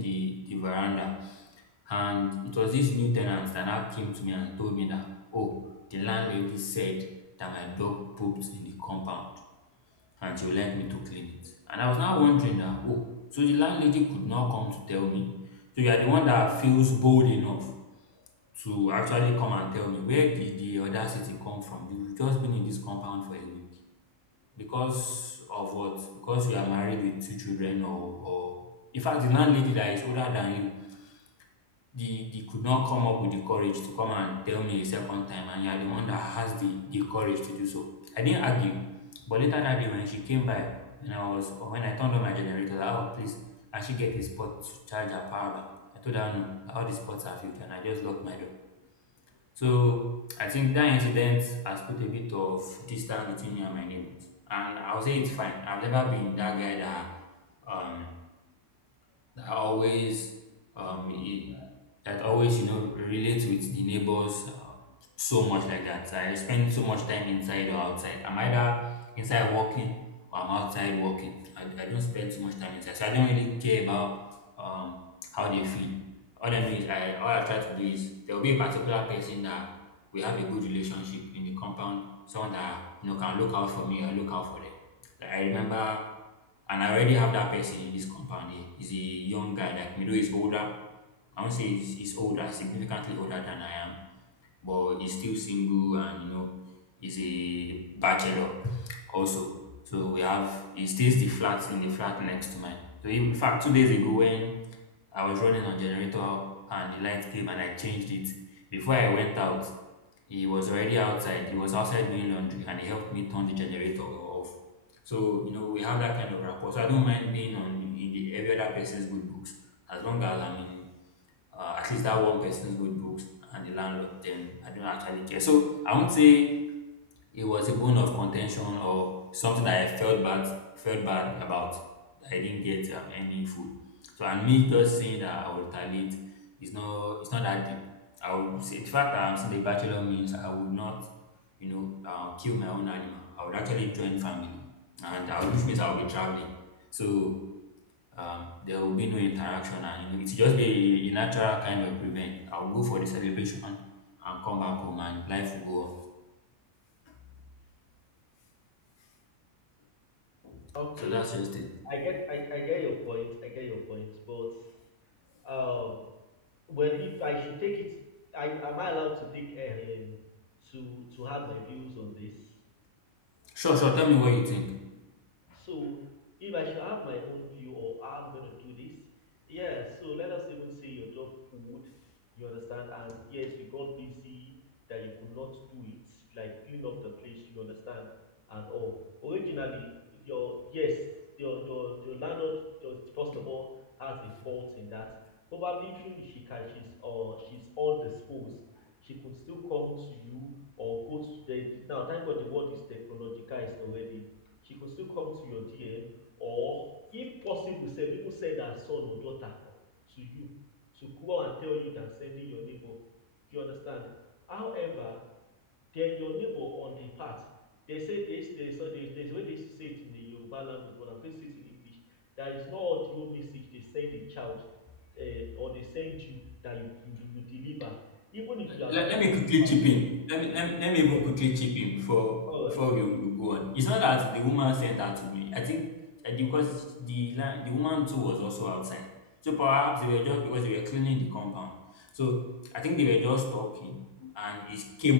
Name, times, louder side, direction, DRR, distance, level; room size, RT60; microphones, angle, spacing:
voice 1, 0.0-1.4 1.9-5.1 5.3-5.6 5.9-7.1 7.4-9.3 10.2-15.4 15.8-17.7 18.6-23.7 24.6-28.6 28.9-30.7 31.9-37.9 38.1-38.8 39.3-40.7 41.0-43.4 43.7-45.7 45.9-48.5 49.6-50.1 50.4-54.2 54.5-57.1 57.6-58.1 59.4-60.3 60.8-61.7 62.0-64.8 65.2-70.0 70.3-74.1 74.6-75.0 75.3-76.0 76.4-79.7 80.1-84.7 85.2-86.1 86.7-90.7 91.4-94.0 94.6-96.5 97.0-99.5 99.9-102.8 103.0-104.5 105.1-108.3 108.7-109.7 110.3-114.5 115.1-119.4 119.9-120.9 121.5-126.6 127.3-131.8 132.2-133.7 134.2-136.2 136.6-137.8 138.2-141.0 141.6-144.7 145.0-146.5 146.9-147.4 148.1-153.8 154.2-156.0 160.4-160.6 161.0-161.7 173.6-174.8 228.7-232.5 232.8-235.9 236.2-239.1 239.4-242.5 242.7-245.1, left 5 dB, 35° left, 3 dB, 0.4 m, -29 dB
voice 2, 160.7-161.3 161.8-164.6 165.4-166.0 166.7-167.9 168.3-170.2 170.6-172.3 175.5-176.0 176.4-178.9 179.5-181.8 182.4-184.5 184.9-186.0 186.3-188.1 188.5-191.1 191.4-193.7 194.0-195.1 195.5-198.6 199.0-200.5 200.8-204.2 204.6-206.1 206.4-206.9 207.1-209.7 210.1-210.5 210.9-213.0 213.5-214.1 214.5-215.2 215.9-217.4 217.9-222.0 222.4-224.6 225.1-228.0 228.3-229.1 229.4-229.7 231.1-231.2 232.5-233.2, left 4 dB, 75° left, 2 dB, 1.5 m, -36 dB
6.8 x 4.3 x 5.1 m, 1.1 s
omnidirectional pair, 1.5 m